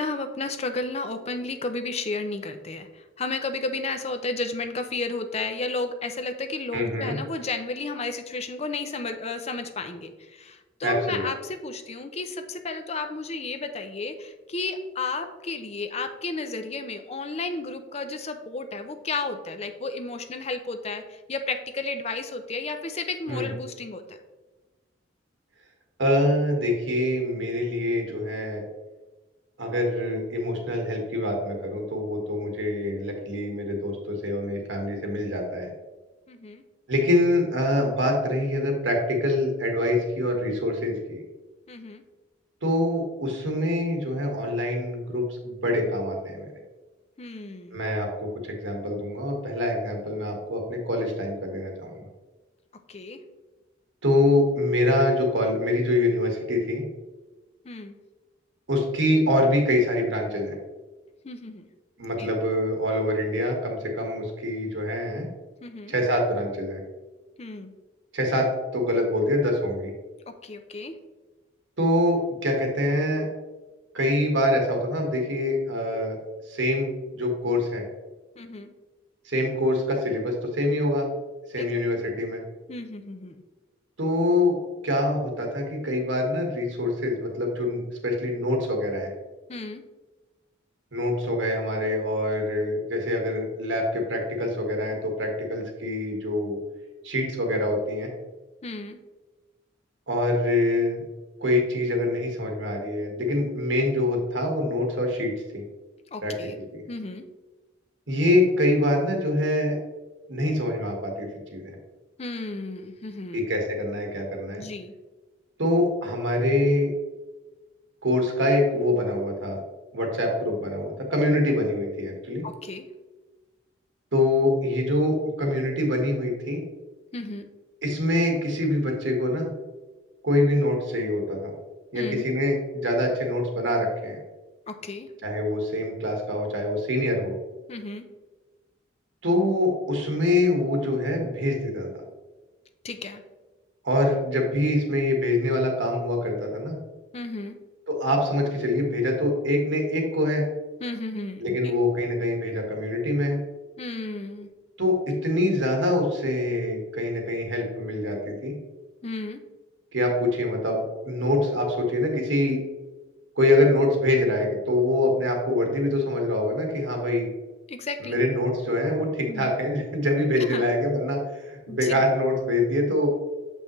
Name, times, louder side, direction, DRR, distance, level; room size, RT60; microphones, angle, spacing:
voice 1, 0.0-24.2 36.3-36.6 41.7-42.0 47.2-47.8 52.9-53.2 57.6-58.0 61.2-61.7 62.0-62.3 65.6-65.9 67.4-67.7 70.4-71.0 78.4-78.7 81.6-82.0 82.7-83.4 89.5-89.8 98.6-99.0 106.1-106.6 106.9-107.3 112.2-113.4 114.6-114.9 122.4-122.9 127.1-127.5 131.9-132.3 134.7-135.1 137.7-138.0 142.8-143.2 147.1-147.6 150.8-151.7 153.8-154.5 159.0-159.4 167.7-168.2 169.3-169.5 170.5-170.7 171.7-172.0, left 3 dB, 35° left, 8 dB, 0.5 m, -33 dB
voice 2, 6.7-7.2 10.8-11.2 23.3-23.5 26.0-28.6 29.6-35.7 36.9-41.2 42.6-46.5 47.7-51.9 54.0-56.8 58.7-60.5 62.0-65.3 65.9-66.8 68.1-68.5 68.7-69.9 71.8-73.3 73.9-76.2 76.5-77.8 79.2-81.1 81.5-82.4 84.0-84.6 84.8-89.1 90.9-96.6 97.0-98.1 100.1-101.0 101.4-105.6 106.2-106.3 106.7-106.8 108.1-109.8 110.3-111.6 113.3-114.6 115.6-116.9 118.0-119.6 119.9-122.4 124.1-126.6 127.8-129.5 130.2-131.5 131.9-134.2 135.2-137.3 139.2-141.9 143.8-146.8 147.9-150.4 151.4-153.4 154.8-158.5 159.9-162.6 163.3-167.3 168.0-171.2 171.5-173.1, left 1 dB, 90° right, 2 dB, 1.6 m, -25 dB
7.1 x 5.4 x 3.1 m, 1.2 s
head